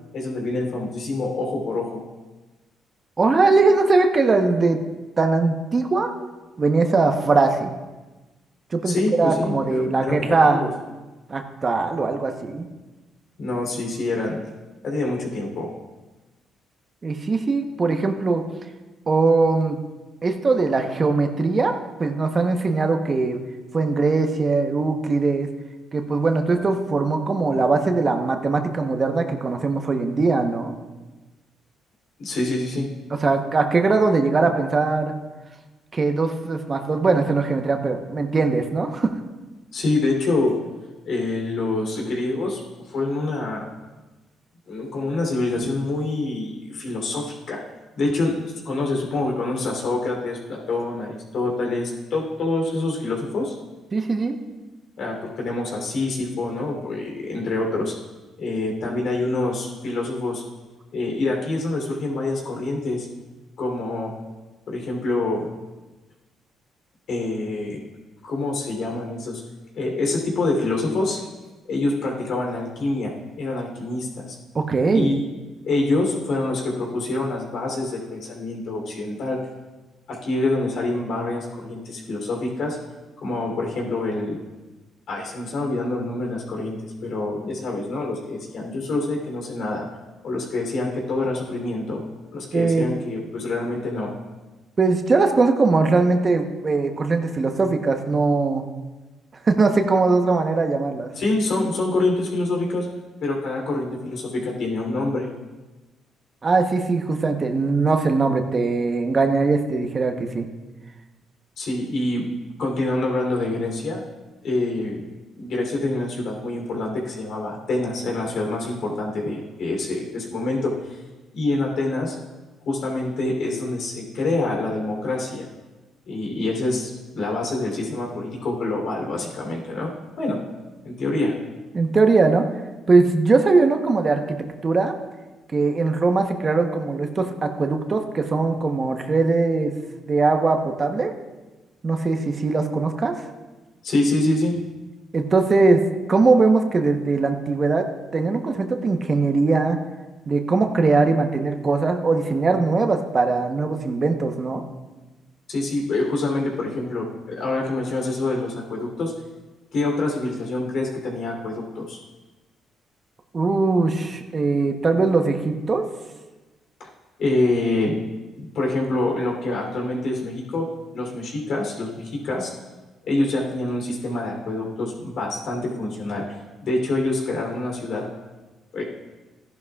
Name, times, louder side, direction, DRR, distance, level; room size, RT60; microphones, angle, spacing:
voice 1, 0.1-2.0 8.8-10.7 13.4-14.4 14.8-15.7 32.2-32.9 39.7-40.6 41.0-42.6 42.8-43.6 44.7-47.6 47.9-53.5 55.0-57.9 58.4-60.4 60.9-63.1 63.6-64.1 64.7-65.5 67.1-67.8 68.2-69.4 69.7-71.2 71.7-74.4 74.9-75.2 75.6-79.4 80.1-82.8 83.2-84.4 85.1-89.9 90.2-92.0 92.3-94.1 101.1-102.9 103.2-105.3 111.6-112.3 112.6-114.0 114.4-115.0 115.3-121.0 121.3-122.1 122.6-125.5 126.1-129.9 130.2-130.4 130.8-131.4 143.8-144.6 155.5-159.1 159.7-162.0 167.2-168.0 168.4-170.6 170.9-172.5 173.0-178.0 178.7-178.8, left 2 dB, 65° left, 0 dB, 3.2 m, -26 dB
voice 2, 3.2-4.8 5.2-6.1 6.6-7.7 8.7-10.6 11.3-12.7 17.0-18.4 19.1-19.8 20.2-21.7 22.0-23.4 23.7-25.5 25.9-30.7 33.2-35.1 35.9-39.1 53.9-54.4 74.5-75.1 92.5-92.9 94.8-98.6 99.4-101.1 106.4-110.5 131.7-132.4 132.9-134.4 134.6-135.0 135.5-139.7 140.1-141.1 141.8-143.1 145.1-145.8 146.1-147.9 148.1-149.8 150.3-154.6 163.3-165.8, right 3 dB, 35° right, 5 dB, 1.0 m, -20 dB
14.0 x 11.0 x 2.4 m, 1.2 s
cardioid pair, 90°, 0 cm